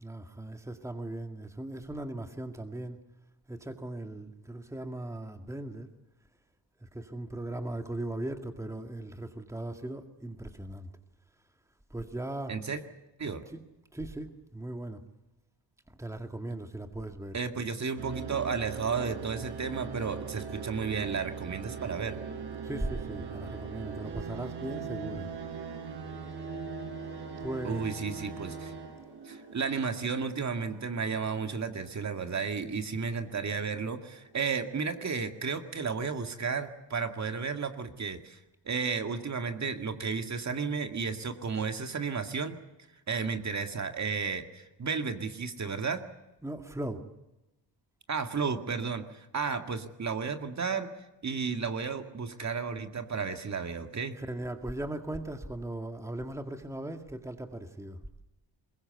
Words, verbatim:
Ajá, ese está muy bien. Es, un- es una animación también hecha con el, creo que se llama Blender. Es que es un programa de código abierto, pero el resultado ha sido impresionante. Pues ya, ¿En serio? sí, sí, sí, muy bueno. Te la recomiendo si la puedes ver. Eh, pues yo estoy un poquito alejado de todo ese tema, pero se escucha muy bien. ¿La recomiendas para ver? Sí, sí, sí, te la recomiendo. Te lo pasarás bien seguro. Pues, Uy, sí, sí, pues la animación últimamente me ha llamado mucho la atención, la verdad, y, y sí me encantaría verlo. Eh, mira que creo que la voy a buscar para poder verla porque eh, últimamente lo que he visto es anime y esto, como es esa animación, eh, me interesa. Eh, Velvet dijiste, ¿verdad? no, Flow. Ah, Flow, perdón. Ah, pues la voy a apuntar y la voy a buscar ahorita para ver si la veo, ¿ok? Genial, pues ya me cuentas cuando hablemos la próxima vez qué tal te ha parecido.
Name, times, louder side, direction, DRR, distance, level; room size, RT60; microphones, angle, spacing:
voice 1, 0.0-3.0 3.5-5.9 6.8-10.9 11.9-12.6 13.5-13.6 13.9-15.0 15.9-17.4 22.6-25.3 27.4-27.9 46.4-47.0 54.2-58.0, right 1 dB, 5° right, 6 dB, 2.0 m, -38 dB
voice 2, 12.5-12.8 13.2-13.4 17.3-22.2 27.6-28.7 29.3-38.4 38.7-42.6 43.1-46.0 48.1-50.9 51.2-54.2, right 5 dB, 40° right, 6 dB, 2.1 m, -33 dB
sound 1, 18.0-36.2, right 5 dB, 65° right, 5.3 m, -41 dB
22.5 x 21.5 x 8.1 m, 0.96 s
cardioid pair, 105°, 43 cm